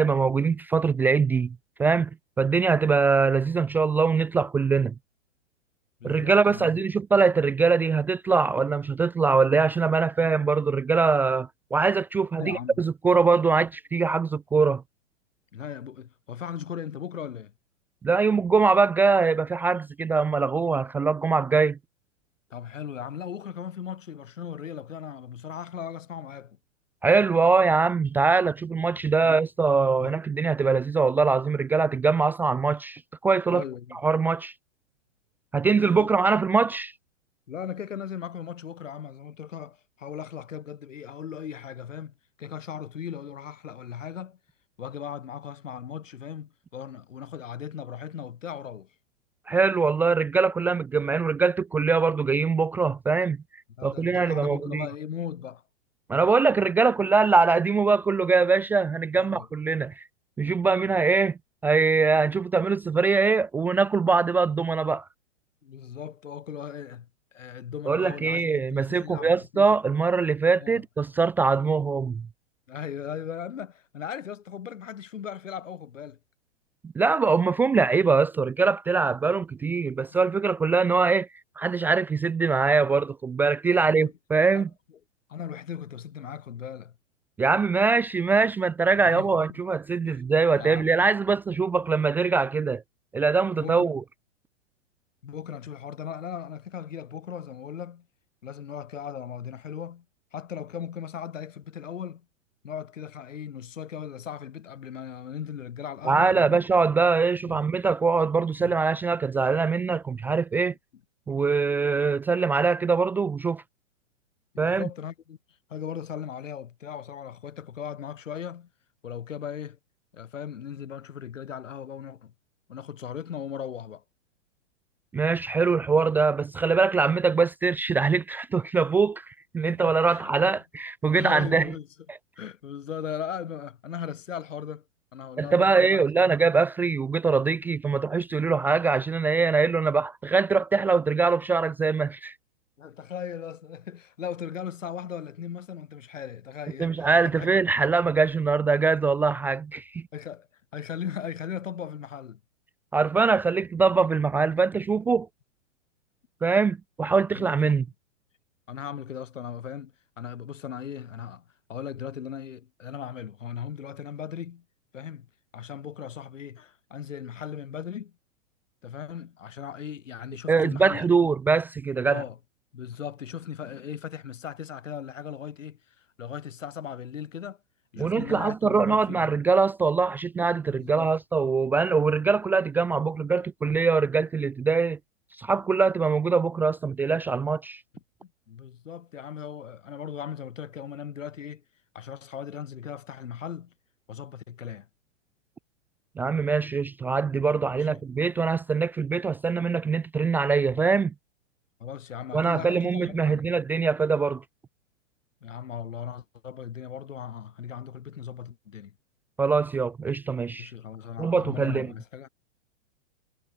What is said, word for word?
هيبقى موجودين في فتره العيد دي، فاهم؟ فالدنيا هتبقى لذيذه ان شاء الله ونطلع كلنا. الرجاله بس عايزين نشوف طلعت الرجاله دي هتطلع ولا مش هتطلع ولا ايه، عشان ابقى انا فاهم برضو الرجاله. وعايزك تشوف لا يا هتيجي عم. حجز الكوره برضو، ما عادش بتيجي حجز الكوره. لا يا ب... هو في حجز كوره امتى، بكره ولا ايه؟ لا يوم الجمعه بقى الجايه هيبقى في حجز كده، هم لغوه هتخلوها الجمعه الجايه. طب حلو يا عم. لا وبكره كمان في ماتش برشلونه والريال، لو كده انا بصراحه اخلع واجي اسمعه معاكم. حلو اه يا عم، تعالى تشوف الماتش ده يا اسطى. هناك الدنيا هتبقى لذيذه والله العظيم، الرجاله هتتجمع اصلا على الماتش ده كويس والله. ايوه. حوار الماتش، هتنزل بكره معانا في الماتش. لا انا كده كده نازل معاكم الماتش بكره يا عم، زي ما قلت لك هحاول اخلع كده بجد بايه، اقول له اي حاجه فاهم، كده كده شعره طويل اقول له راح احلق ولا حاجه، واجي بقعد معاكم اسمع الماتش فاهم، ون- وناخد قعدتنا براحتنا وبتاع واروح. حلو والله، الرجاله كلها متجمعين ورجاله الكليه برضو جايين بكره، فاهم؟ لا ده انت فكلنا هنبقى فرحك بكره بقى موجودين. ايه موت بقى. ما انا بقول لك الرجاله كلها اللي على قديمه بقى كله جاي يا باشا، هنتجمع اه. كلنا. نشوف بقى مين هي ايه، هي هنشوف تعملوا السفريه ايه، وناكل بعض بقى الضمنه بقى. بالظبط اه كل واحد- إيه، آه، الدومنه بقول بقى لك واللي عايز ايه، يحط فلوس ماسكهم يا يحط فلوس. اسطى المره اللي اه. فاتت كسرت عظمهم. ايوه ايوه يا عم. انا عارف يا اسطى، خد بالك محدش فيهم بيعرف يلعب قوي، خد بالك. لا بقى هم فيهم لعيبه يا اسطى، الرجاله بتلعب بقالهم كتير، بس هو الفكره كلها ان هو ايه، محدش عارف يسد معايا برضه، خد بالك تقيل عليهم، فاهم؟ انا الوحيد اللي كنت بسد معاك، خد بالك. يا عم ماشي ماشي، ما انت راجع يابا وهنشوف هتسد ازاي يا وهتعمل ايه، عم انا عايز بس اشوفك لما ترجع كده الاداء بكره متطور. بكره نشوف الحوار ده. لا لا انا كده هجي لك بكره زي ما بقول لك، لازم نقعد كده قعده مع بعضنا حلوه. حتى لو كان ممكن مثلا اعدي عليك في البيت الاول، نقعد كده خ- ايه نص ساعه كده ولا ساعه في البيت قبل ما ما ننزل للرجاله على القهوه تعالى يا فاهم. باشا اقعد بقى ايه، شوف عمتك واقعد برضه سلم عليها عشان هي كانت زعلانه منك ومش عارف ايه، وسلم عليها كده برضه وشوف، فاهم؟ بالظبط. انا هاجي هاجي برضه اسلم عليها وبتاع واسلم على اخواتك وكده، اقعد معاك شويه. ولو كده بقى ايه فاهم، ننزل بقى نشوف الرجاله دي على القهوه بقى وناخد وناخد سهرتنا ونقوم اروح بقى. ماشي حلو الحوار ده، بس خلي بالك لعمتك بس ترشد عليك تروح تقول لابوك ان انت ولا رحت حلقت وجيت ايوه عندها. بالظبط. بالظبط. انا انا هرسيها على الحوار ده. انا هقول لها انت بقى بص ايه، قول لها انا جايب اخري وجيت اراضيكي، فما تروحيش تقولي له حاجه، عشان انا ايه، انا قايل له انا بحت، تخيل تروح تحلق وترجع له بشعرك زي ما انت. تخيل اصلا. لا وترجع له الساعه واحدة ولا اتنين مثلا وانت مش حالق، انت تخيل. مش عارف انت فين الحلاق، ما جاش النهارده اجازه والله يا حاج. هيخ- هيخلينا هيخلينا اطبق في المحل. عارفان هخليك تطبق في المحل، فانت شوفه، فاهم؟ وحاول تخلع منه. انا هعمل كده اصلا انا فاهم. انا بص انا ايه انا هقول لك دلوقتي اللي انا ايه اللي انا بعمله. هو انا هقوم دلوقتي انام بدري فاهم، عشان بكره يا صاحبي ايه انزل المحل من بدري. انت فاهم عشان ايه يعني اه، شفت اثبات المحل. حضور بس كده جدع. اه بالظبط. يشوفني فا... ايه فاتح من الساعه تسعة كده ولا حاجه لغايه ايه لغايه الساعه سبعة بالليل كده. يشوفني ونطلع جاي اصلا نروح شغال نقعد مع فيها. الرجاله يا اسطى، والله وحشتني قعده الرجاله يا بالظبط. اسطى، وبقى والرجاله كلها تتجمع بكره، رجاله الكليه ورجاله الابتدائي، الصحاب كلها تبقى موجوده بكره يا اسطى، ما تقلقش على الماتش. بالظبط يا عم. هو انا برضو عامل زي ما قلت لك كده، اقوم انام دلوقتي ايه عشان اصحى بدري انزل كده افتح المحل واظبط الكلام. يا عم ماشي قشطه، عدي برضه علينا في خلصان. البيت وانا هستناك في البيت، وهستنى منك ان انت ترن عليا، فاهم؟ خلاص يا عم وانا اكيد هكلم اكيد امي يا تمهد لنا الدنيا كده برضه. عم والله انا هظبط الدنيا برضو، ه- هنيجي عندكم البيت نظبط الدنيا. خلاص يابا قشطه ماشي. ماشي خلاص. انا ظبط عم اروح انا بقى، وكلمني. عايز حاجه؟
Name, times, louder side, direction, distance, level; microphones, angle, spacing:
voice 1, 0.0-2.1 2.4-4.9 6.0-14.8 18.0-21.8 27.0-33.6 34.0-34.5 35.5-36.9 49.5-53.4 53.8-54.9 56.1-60.0 60.4-65.0 67.9-72.3 77.0-81.3 81.6-84.7 87.4-92.8 93.1-94.0 106.1-110.7 111.3-113.6 114.6-114.8 125.1-131.7 132.1-132.2 135.4-142.3 146.8-150.0 152.9-155.3 156.4-157.8 170.5-172.2 178.0-185.0 185.4-187.8 196.2-201.1 202.3-204.4 209.4-210.7 211.2-211.9, right 4 dB, 5° right, 0.5 m, -23 dB
voice 2, 6.0-6.7 12.4-12.8 15.5-17.5 22.5-26.6 29.2-29.4 30.0-30.1 33.5-34.0 35.7-36.1 37.5-44.4 44.8-48.9 53.8-55.6 59.2-59.5 65.6-69.7 70.6-70.8 72.7-76.2 80.1-80.2 83.7-84.1 84.5-84.7 85.3-86.9 89.0-89.6 90.0-90.2 90.5-90.9 93.5-94.0 95.2-98.1 98.4-100.0 100.3-102.2 102.6-106.6 107.5-107.8 108.6-108.8 114.5-115.4 115.7-118.7 119.0-119.8 120.1-122.3 122.7-124.0 129.7-130.6 131.1-131.9 132.4-134.8 135.1-136.0 142.8-147.5 150.1-150.5 150.7-152.4 157.3-157.8 158.7-161.4 161.7-164.6 164.9-165.3 165.5-168.1 168.8-171.2 172.0-172.4 172.7-177.6 177.9-179.3 180.7-181.1 181.9-182.1 183.2-183.3 188.2-191.6 191.9-193.7 194.1-194.9 197.8-198.0 201.8-203.4 205.4-208.9 210.6-212.3, left 8 dB, 80° left, 3.4 m, -38 dB
hypercardioid pair, 145°, 38 cm